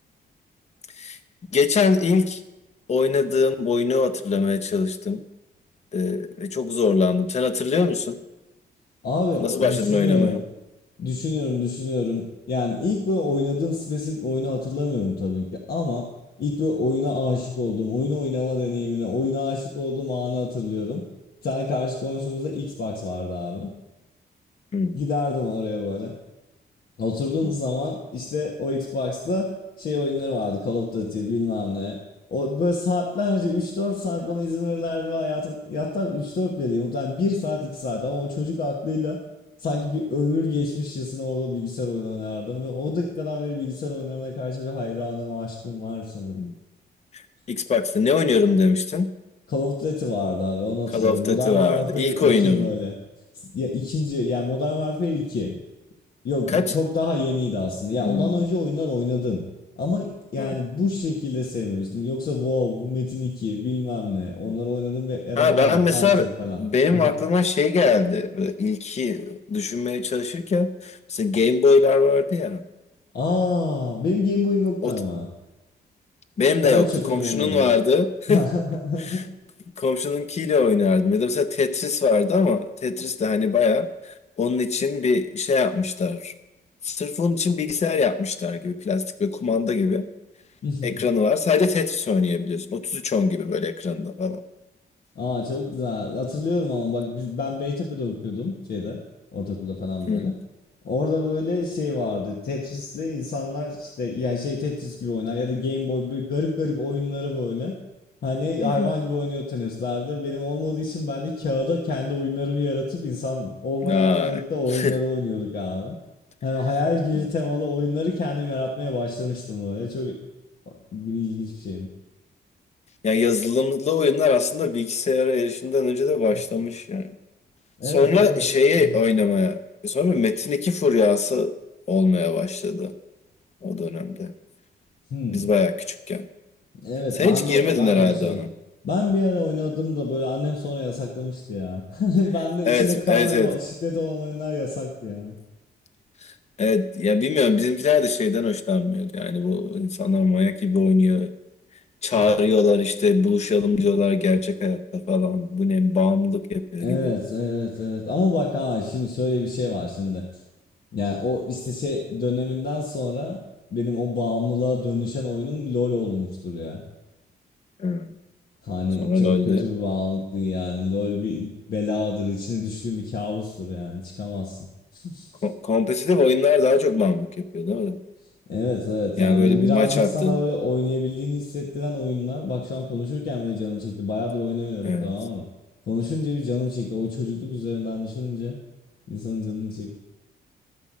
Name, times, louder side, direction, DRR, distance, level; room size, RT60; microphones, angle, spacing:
voice 1, 1.5-2.4 2.9-5.2 5.9-8.2 9.4-10.4 24.7-25.0 27.4-27.5 46.4-46.5 47.5-49.1 50.9-52.7 55.4-55.6 56.5-56.7 58.0-58.5 60.4-60.5 64.4-64.5 65.4-66.3 66.6-72.6 74.8-74.9 76.4-78.4 79.1-79.2 79.8-86.3 86.8-90.0 90.8-94.4 100.1-100.3 108.6-108.9 113.8-114.4 114.7-115.0 123.0-127.2 127.8-129.6 129.8-131.5 131.9-132.9 133.6-134.3 135.3-136.3 137.1-138.5 142.7-143.5 146.6-151.3 152.0-157.1 167.8-168.1 169.0-169.6 175.4-178.0 179.2-180.4 184.8-185.1, left 4 dB, 40° left, 10 dB, 0.7 m, -22 dB
voice 2, 9.0-10.4 11.0-16.1 16.4-21.0 21.4-23.7 24.9-26.2 27.0-29.5 29.8-32.0 32.3-39.2 39.6-46.4 49.5-52.9 53.5-55.5 56.2-59.4 59.8-66.6 66.9-67.2 73.1-75.3 76.6-77.6 78.3-79.3 90.6-91.0 95.2-99.0 99.3-100.4 100.8-107.7 108.2-115.9 116.4-120.2 120.7-121.9 127.8-128.5 128.8-129.0 135.1-135.5 136.8-138.4 138.8-145.3 152.3-152.4 156.8-160.4 160.9-163.4 163.7-166.8 168.6-174.7 174.9-175.4 178.5-185.4 185.9-188.6 189.1-190.0, left 3 dB, 65° left, 0 dB, 1.3 m, -27 dB
13.0 x 5.5 x 7.4 m, 1.0 s
wide cardioid pair, 165°, 17 cm